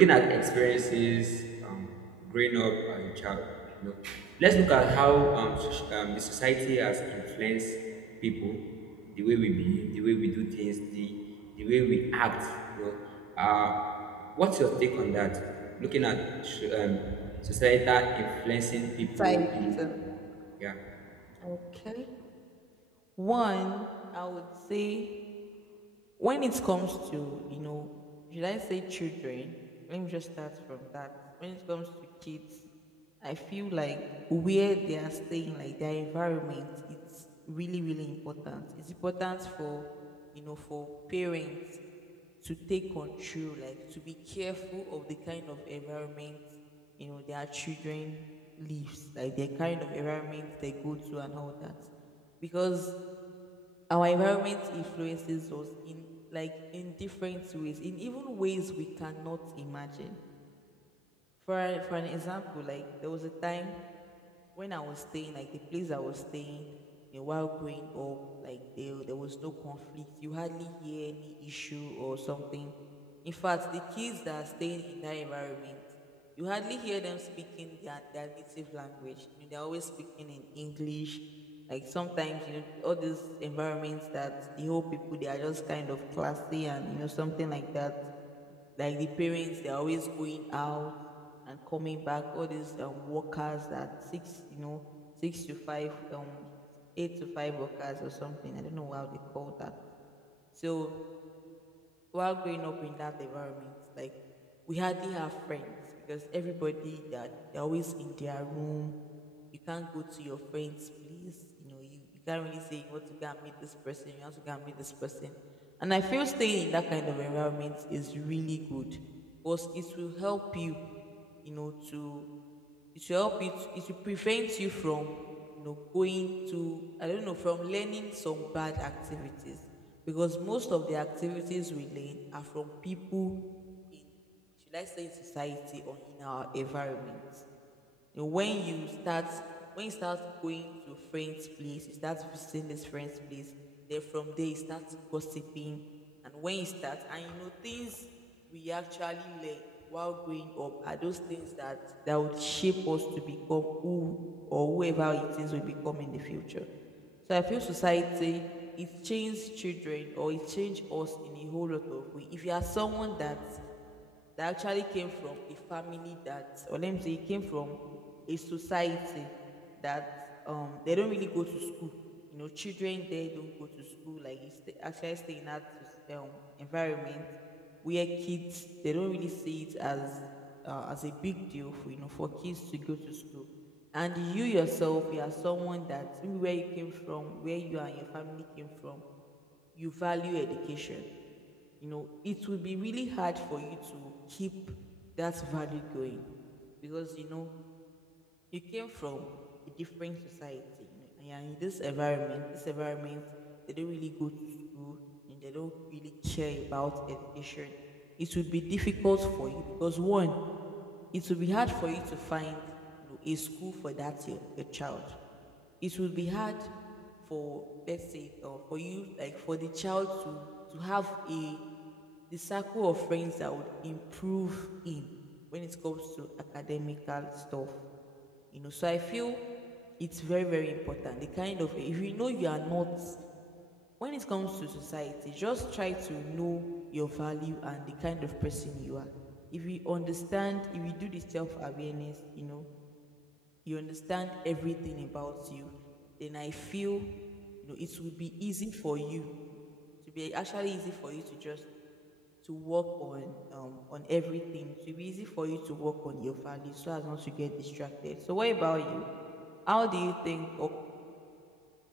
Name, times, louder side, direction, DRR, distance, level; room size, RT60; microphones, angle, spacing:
voice 1, 0.0-1.9 2.2-3.5 3.8-7.7 8.2-8.6 9.1-11.2 11.6-13.1 13.4-13.9 14.4-15.4 15.8-17.1 17.4-19.8 20.6-20.8, right 6 dB, 35° right, 7 dB, 1.7 m, -28 dB
voice 2, 19.2-19.5 19.8-20.0 21.4-22.1 23.2-25.1 26.2-27.9 28.3-29.6 29.9-31.1 31.4-31.9 32.2-32.4 33.2-34.0 34.3-37.0 37.5-39.8 40.3-41.6 42.4-46.4 47.0-48.2 48.6-51.7 52.4-52.9 53.9-56.0 56.3-60.2 61.5-63.7 64.6-66.7 67.1-72.7 73.2-75.8 76.4-77.3 77.6-79.9 80.2-81.2 81.7-87.9 88.8-90.9 91.5-94.8 95.2-96.5 97.0-99.1 99.3-99.7 100.6-100.9 102.1-104.1 104.7-105.7 106.1-108.9 109.7-110.7 111.0-111.3 111.6-115.3 115.8-119.0 119.4-120.8 121.4-122.3 122.9-125.1 125.6-129.6 130.1-133.3 133.9-134.1 134.7-137.2 138.1-139.4 139.7-143.4 143.9-144.8 145.1-145.8 146.2-148.0 148.5-149.6 149.9-151.8 152.1-154.1 154.5-156.6 157.3-158.4 158.8-163.4 164.4-167.7 168.3-169.3 169.8-170.1 170.4-171.9 172.3-174.5 174.8-175.6 176.1-177.2 177.8-180.1 180.6-183.4 183.9-189.0 189.8-191.0 191.8-194.7 195.2-196.2 196.8-197.5 198.5-199.3 199.8-200.6 200.9-203.2 203.7-204.3 204.7-205.0 205.3-207.7 208.2-210.3 211.1-212.6 213.0-215.0 215.8-216.7 217.3-220.5 220.7-221.6 222.3-225.1 225.5-226.3 226.5-227.7 228.5-229.4 230.0-232.9 234.0-236.6 236.9-239.1 239.5-242.6 243.7-245.7 246.2-247.1 247.6-249.3 250.1-251.6 252.5-259.1 259.7-260.7, right 1 dB, 5° right, 6 dB, 1.7 m, -36 dB
21.0 x 19.0 x 9.1 m, 2.6 s
figure-of-eight pair, 80°, 2 cm